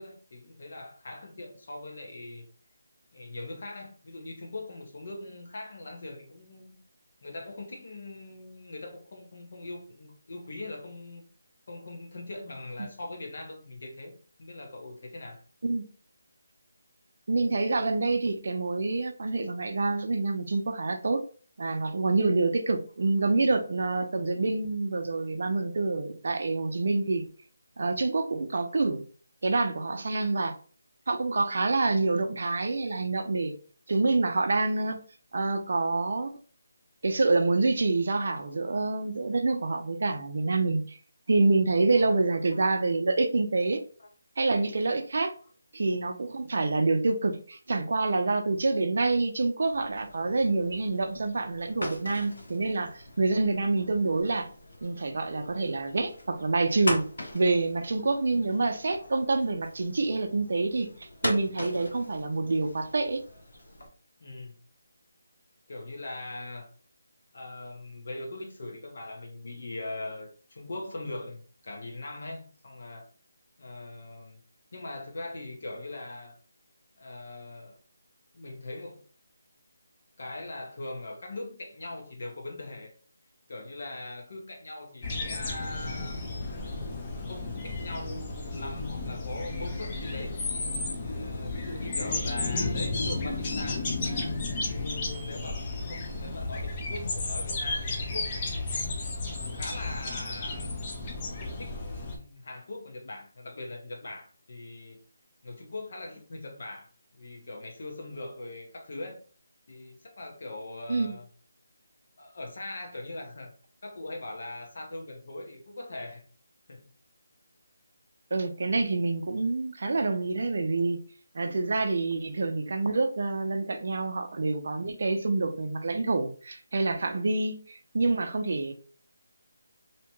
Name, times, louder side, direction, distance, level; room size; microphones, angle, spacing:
voice 1, 0.0-2.4 3.1-6.8 7.2-11.2 11.7-15.4 38.3-38.5 41.9-42.7 44.0-44.1 57.4-57.6 58.1-58.2 59.0-59.1 64.2-64.6 65.7-66.7 67.3-73.1 73.6-74.4 74.7-76.4 77.0-77.8 78.3-79.0 80.2-82.9 83.5-86.2 87.2-90.4 91.0-94.4 94.6-98.6 99.2-100.7 101.3-105.0 105.4-109.2 109.7-111.3 112.2-113.5 113.8-116.2 116.7-116.9, left 2 dB, 60° left, 0.8 m, -41 dB
voice 2, 17.3-21.2 21.6-27.3 27.8-29.0 29.4-30.6 31.1-33.5 33.9-35.0 35.3-36.3 37.0-41.0 41.3-43.8 44.4-45.3 45.7-54.5 54.8-57.1 57.3-60.9 61.2-63.2 110.9-111.2 118.3-121.0 121.3-128.7, right 3 dB, 60° right, 0.4 m, -27 dB
sound 1, 49.7-63.9, left 1 dB, 90° left, 0.8 m, -41 dB
sound 2, 85.0-102.2, left 3 dB, 25° left, 0.5 m, -33 dB
2.8 x 2.1 x 3.0 m
figure-of-eight pair, 165°, 0 cm